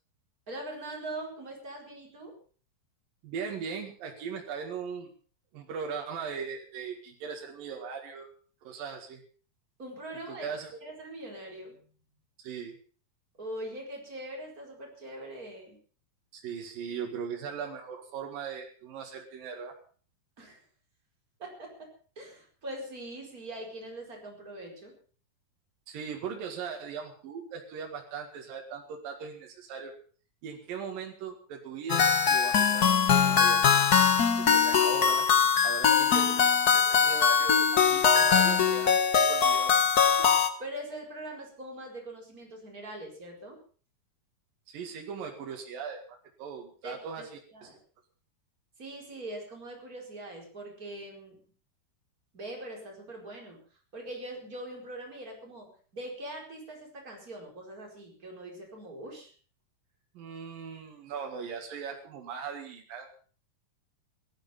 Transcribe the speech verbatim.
Hola Fernando, ¿cómo estás? ¿Bien y tú? Bien, bien. Aquí me está viendo un, un programa de, de quién quiere ser millonario, cosas así. Un ¿Y programa tú qué de ¿Quién haces? quiere ser millonario? Sí, Oye, qué chévere, está súper chévere. sí, sí, yo creo que esa es la mejor forma de uno hacer dinero, ¿ah? Pues sí, sí, hay quienes le sacan provecho. Sí, porque, o sea, digamos, tú estudias bastante, sabes tantos datos innecesarios. ¿Y en qué momento de tu vida lo vas a usar? Yo creo que es ahora. Ahora es que empieza cuando tú quieres ser millonario. Aquí estamos hablando ya de un tipo de millones. Pero ese programa es como más de conocimientos generales, ¿cierto? Sí, sí, como de curiosidades, más que todo. De Datos así curiosidades. específicos. Sí, sí, es como de curiosidades, porque ve, pero está súper bueno. Porque yo, yo vi un programa y era como, ¿de qué artista es esta canción? O cosas así, que uno dice como, uff. Mm, no, no, ya eso ya es como más adivinar.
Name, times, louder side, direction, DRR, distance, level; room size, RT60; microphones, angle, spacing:
voice 1, 0.5-2.3 9.8-10.5 10.8-11.9 13.4-15.8 20.4-20.6 21.4-24.9 35.8-36.3 40.1-43.6 46.8-47.3 47.5-47.8 48.8-51.4 52.3-59.3, right 1 dB, 25° right, 0 dB, 5.0 m, -42 dB
voice 2, 3.2-5.1 5.5-8.3 8.6-9.2 10.3-10.7 12.4-12.8 16.3-19.7 25.9-29.9 30.4-33.6 34.4-35.3 35.6-36.3 36.7-39.8 44.7-46.0 46.4-47.3 60.2-63.1, right 6 dB, 80° right, 1 dB, 3.8 m, -39 dB
sound 1, 31.9-40.5, left 6 dB, 85° left, 0.8 m, -22 dB
18.0 x 12.0 x 5.6 m, 0.42 s
omnidirectional pair, 4.0 m